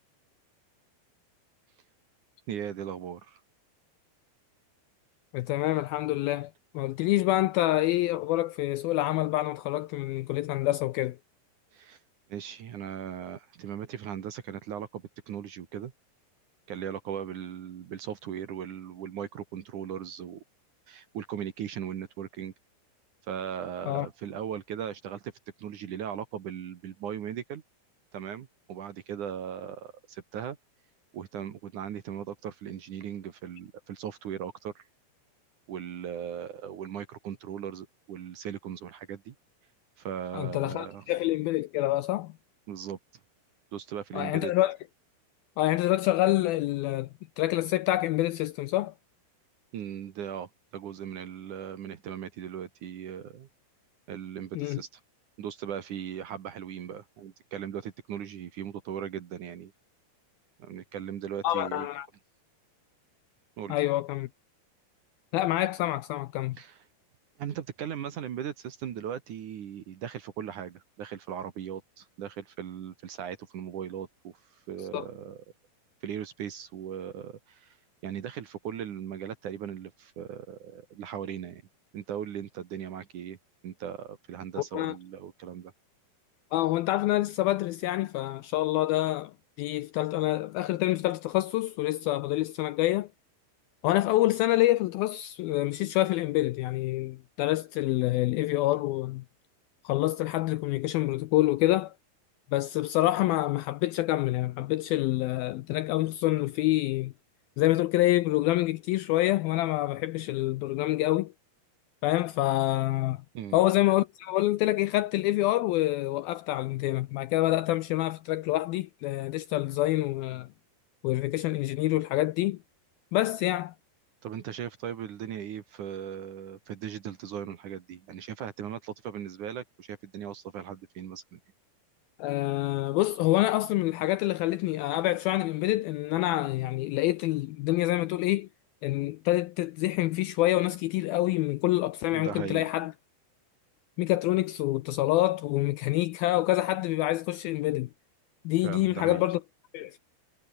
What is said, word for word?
يا دي الاخبار. تمام، الحمد لله. ما قلتليش بقى انت ايه اخبارك في سوق العمل بعد ما اتخرجت من كلية هندسة وكده؟ ماشي، انا اهتماماتي في الهندسه كانت لها علاقه بالتكنولوجي وكده. كان ليها علاقه بقى بال... بالسوفت وير وال... والمايكرو كنترولرز و... والكوميونيكيشن والنتوركينج. اه. ففي الاول كده اشتغلت في التكنولوجي اللي ليها علاقه بال... بالبايوميديكال. تمام، وبعد كده سبتها واهتم كنت عندي اهتمامات اكتر في الانجينيرينج في ال... في السوفت وير اكتر وال... والمايكرو كنترولرز والسيليكونز والحاجات دي. ف انت دخلت في الامبيدد كده بقى، صح؟ بالظبط، دوست بقى في اه يعني انت الامبيدد. دلوقتي اه يعني انت دلوقتي شغال ال- التراك الاساسي بتاعك امبيدد سيستم، صح؟ مم، ده اه ده جزء من ال... من اهتماماتي دلوقتي، الامبيدد امم. سيستم. دوست بقى في حبة حلوين بقى، يعني بتتكلم دلوقتي التكنولوجي فيه متطورة جدا يعني. بنتكلم اه بقى دلوقتي. انا. قول لي. ايوه، كمل. لا، معاك، سامعك سامعك، كمل. يعني انت بتتكلم مثلا امبيدد سيستم دلوقتي داخل في كل حاجة، داخل في العربيات، داخل في ال... في الساعات وفي الموبايلات وفي بالظبط. في الايروسبيس، ويعني داخل في كل المجالات تقريبا اللي في اللي حوالينا يعني. انت قول لي، انت الدنيا معاك ايه؟ انت في الهندسة وال... والكلام ده. اه هو انت عارف ان انا لسه بدرس، يعني فان شاء الله ده دي في ثالثه، انا في اخر ترم في ثالثه تخصص ولسه فاضل لي السنه الجايه. هو انا في اول سنه ليا في التخصص آه، مشيت شويه في الامبيدد، يعني درست الاي في ار وخلصت لحد الكوميونيكيشن بروتوكول وكده. بس بصراحه ما ما حبيتش اكمل، يعني ما حبيتش ال- التراك قوي، خصوصا انه في زي ما تقول كده ايه بروجرامنج كتير شويه، وانا ما بحبش البروجرامنج قوي. فاهم؟ ف مم. هو زي ما قلت زي ما قلت لك ايه، خدت الاي في ار ووقفت على الانتنه. بعد كده بدات امشي بقى في تراك لوحدي، ديجيتال ديزاين وفيريفيكيشن انجينير والحاجات دي. بس يعني طب انت شايف طيب الدنيا ايه في في الديجيتال ديزاين والحاجات دي؟ يعني شايفها اهتمامات لطيفة بالنسبة لك، وشايف الدنيا واصلة فيها لحد فين مثلا يعني؟ أه بص، هو انا اصلا من الحاجات اللي خلتني ابعد شويه عن الامبيدد ان انا يعني لقيت الدنيا زي ما تقول ايه، ان ابتدت تتزحم فيه شويه وناس كتير قوي من كل الاقسام، يعني ده ممكن تلاقي حقيقي. حد ميكاترونكس واتصالات وميكانيكا وكذا حد بيبقى عايز يخش امبيدد. دي دي فعلا من ده الحاجات حقيقي. برضه.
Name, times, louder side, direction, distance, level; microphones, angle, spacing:
voice 1, 2.5-3.4 11.7-12.0 12.3-15.9 16.7-20.4 20.9-22.5 23.3-25.3 25.6-27.6 28.1-30.6 31.1-34.9 35.7-39.3 40.0-41.0 42.7-43.0 43.7-44.5 49.7-53.5 54.1-55.0 55.4-59.7 60.6-61.9 63.6-63.8 66.6-66.8 67.4-74.3 74.7-75.4 76.0-77.8 78.0-81.6 81.9-83.4 83.6-85.7 113.3-113.6 124.2-131.4 142.1-142.6 148.6-149.2, right 9 dB, 60° right, 2.5 m, -38 dB
voice 2, 5.3-11.2 23.9-24.1 40.3-42.3 44.1-44.8 45.6-47.1 47.4-48.9 54.6-54.8 61.4-62.1 63.7-64.3 65.3-66.6 74.9-75.1 84.6-85.0 86.5-89.3 89.6-93.1 93.8-99.2 99.8-101.9 102.5-107.1 107.6-111.3 112.0-113.2 113.5-120.5 121.0-122.6 123.1-123.7 132.2-138.5 138.8-142.9 144.0-147.9 148.5-149.4 149.7-150.0, left 16 dB, 85° left, 2.2 m, -27 dB
omnidirectional pair, 4.9 m